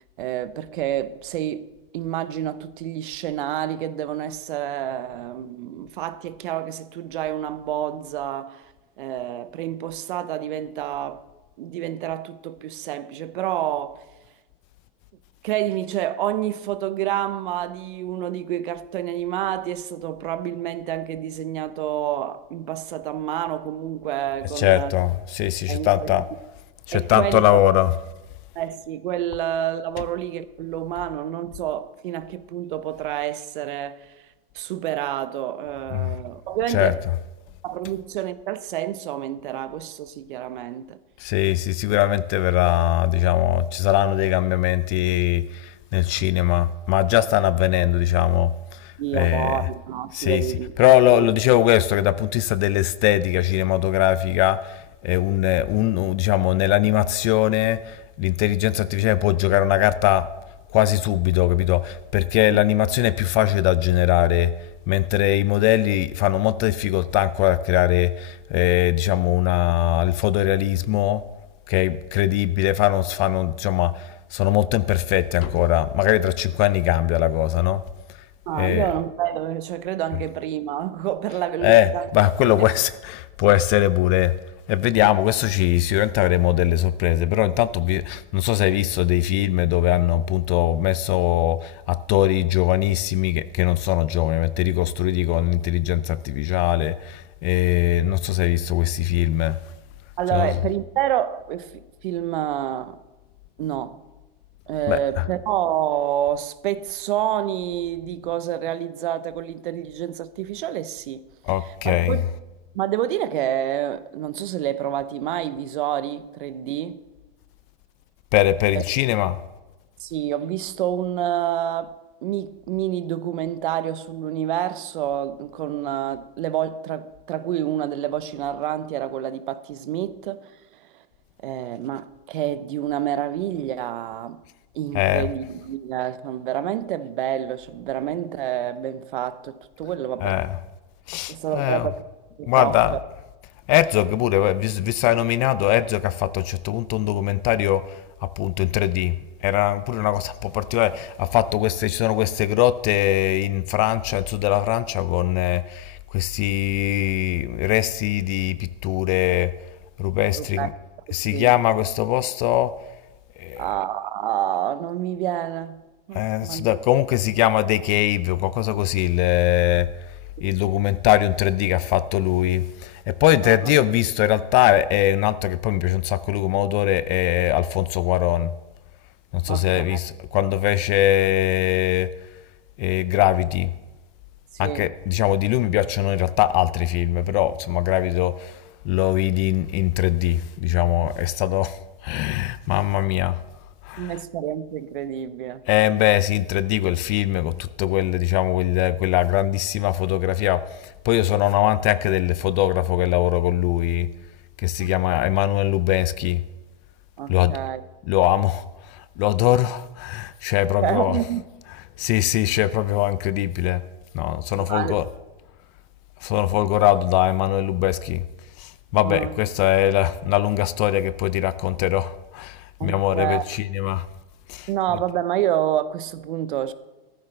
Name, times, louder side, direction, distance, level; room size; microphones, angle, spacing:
voice 1, 0.2-1.7 1.9-8.6 9.0-11.2 11.6-14.0 15.4-24.9 25.7-26.1 26.9-27.6 28.5-34.0 34.5-37.0 37.6-41.0 49.0-50.7 51.1-51.3 62.5-62.6 78.5-82.1 82.5-82.6 100.2-103.0 103.6-104.0 104.7-111.2 111.8-112.3 112.7-117.0 118.7-118.8 120.0-122.0 122.2-130.5 131.4-134.4 134.7-140.4 141.3-141.9 142.4-143.0 160.4-160.7 161.3-161.5 163.6-165.8 166.1-166.6 173.4-173.7 179.5-180.0 184.6-184.9 194.0-195.6 204.8-204.9 207.2-207.8 210.8-211.4 214.6-215.0 219.0-219.3 222.8-223.4 224.7-226.7, right 12 dB, 60° right, 0.8 m, -28 dB
voice 2, 24.4-26.3 26.9-28.0 35.9-36.1 36.7-37.2 41.2-49.7 50.1-60.3 60.7-64.5 64.9-71.2 71.7-77.8 78.5-78.9 81.3-84.3 84.7-99.6 100.3-100.5 104.9-105.3 111.4-112.2 118.3-119.4 134.9-135.3 140.2-140.6 141.1-141.9 142.4-143.0 143.7-149.2 149.4-159.5 160.0-160.7 161.1-162.7 163.4-163.7 166.1-169.9 170.4-178.5 179.3-182.1 182.8-183.7 184.6-188.6 188.8-193.4 193.8-194.2 195.7-204.1 204.6-206.4 207.3-207.6 208.0-211.3 211.7-213.8 214.1-215.0 216.2-218.2 218.6-224.1 224.5-224.7, left 15 dB, 35° left, 0.4 m, -21 dB
16.0 x 14.0 x 3.3 m
hypercardioid pair, 130°, 29 cm